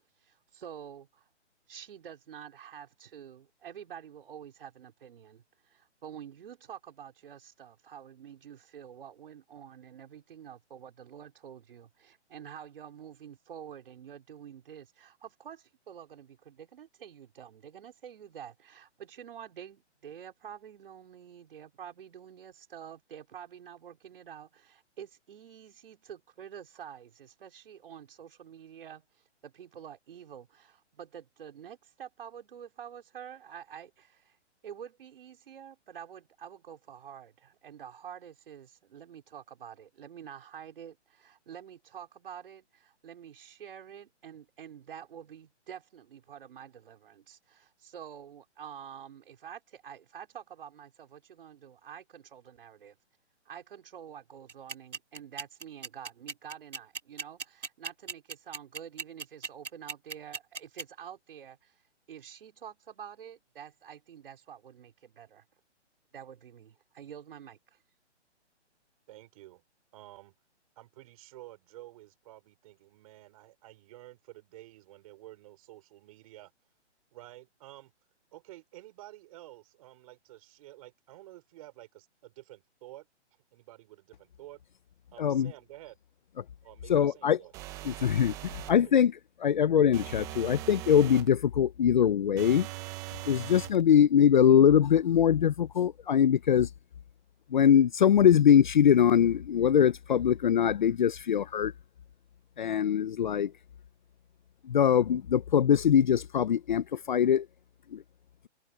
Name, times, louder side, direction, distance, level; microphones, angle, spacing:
voice 1, 0.2-1.3 1.7-34.4 34.6-53.0 53.4-61.8 62.1-65.4 66.1-67.8, right 9 dB, 50° right, 4.7 m, -48 dB
sound 1, 54.5-60.8, right 4 dB, 90° right, 5.7 m, -37 dB
voice 2, 69.1-69.6 69.9-70.3 70.8-76.5 77.1-77.9 78.3-83.1 83.5-84.6 85.1-86.0 86.6-87.5 88.8-88.9 102.6-102.8, right 16 dB, 30° right, 4.8 m, -51 dB
voice 3, 85.2-85.5 86.9-87.4 87.8-89.1 89.4-92.7 93.3-96.7 97.5-101.7 102.6-103.5 104.6-107.5 107.9-108.0, left 8 dB, 40° left, 0.8 m, -23 dB
sound 2, 87.5-88.8 89.9-91.3 92.4-93.8, right 17 dB, 10° right, 0.8 m, -41 dB
hypercardioid pair, 160°, 35 cm